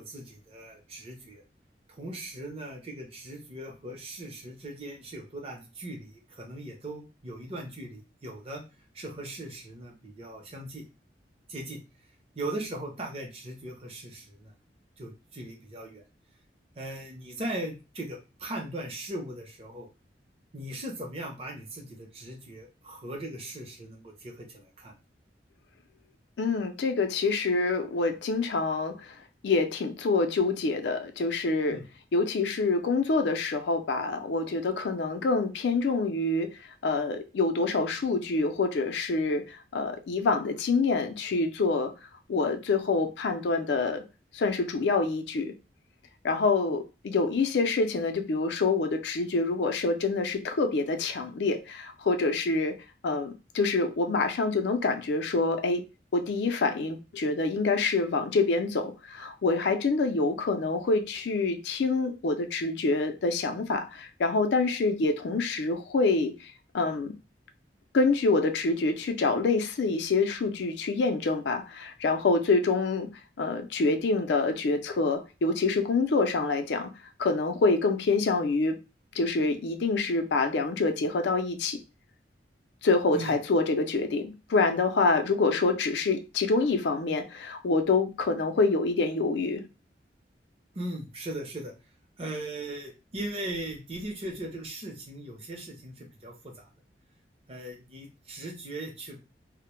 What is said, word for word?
自己的直觉，同时呢，这个直觉和事实之间是有多大的距离，可能也都有一段距离，有的是和事实呢比较相近接近，有的时候大概直觉和事实呢就距离比较远。呃，你在这个判断事物的时候，你是怎么样把你自己的直觉和这个事实能够结合起来看？嗯，这个其实我经常也挺做纠结的，就是嗯尤其是工作的时候吧，我觉得可能更偏重于呃有多少数据，或者是呃以往的经验去做我最后判断的算是主要依据。然后有一些事情呢，就比如说我的直觉，如果说真的是特别的强烈，或者是呃，就是我马上就能感觉说，哎，我第一反应觉得应该是往这边走，我还真的有可能会去听我的直觉的想法，然后但是也同时会，嗯，根据我的直觉去找类似一些数据去验证吧。然后最终呃决定的决策，尤其是工作上来讲，可能会更偏向于就是一定是把两者结合到一起，最后才嗯。做这个决定。不然的话，如果说只是其中一方面，我都可能会有一点犹豫。嗯，是的，是的，呃，因为的的确确这个事情有些事情是比较复杂的，呃，你直觉去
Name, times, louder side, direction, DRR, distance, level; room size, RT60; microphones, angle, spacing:
voice 1, 0.0-1.4 1.9-8.6 8.9-10.8 11.5-11.8 12.3-14.5 15.0-16.0 16.8-19.9 20.5-24.9 31.7-31.8 83.1-83.3 90.7-91.7 92.2-96.7 97.5-99.2, right 1 dB, 35° right, 1 dB, 0.6 m, -39 dB
voice 2, 26.4-29.0 29.4-31.8 32.1-36.5 36.8-39.5 39.7-41.9 42.3-44.0 44.3-45.5 46.2-52.7 53.0-55.8 56.1-67.1 67.9-73.1 73.4-76.9 77.2-78.8 79.2-81.8 82.8-89.6, left 3 dB, 75° left, 7 dB, 0.4 m, -26 dB
2.1 x 2.0 x 2.9 m, 0.29 s
head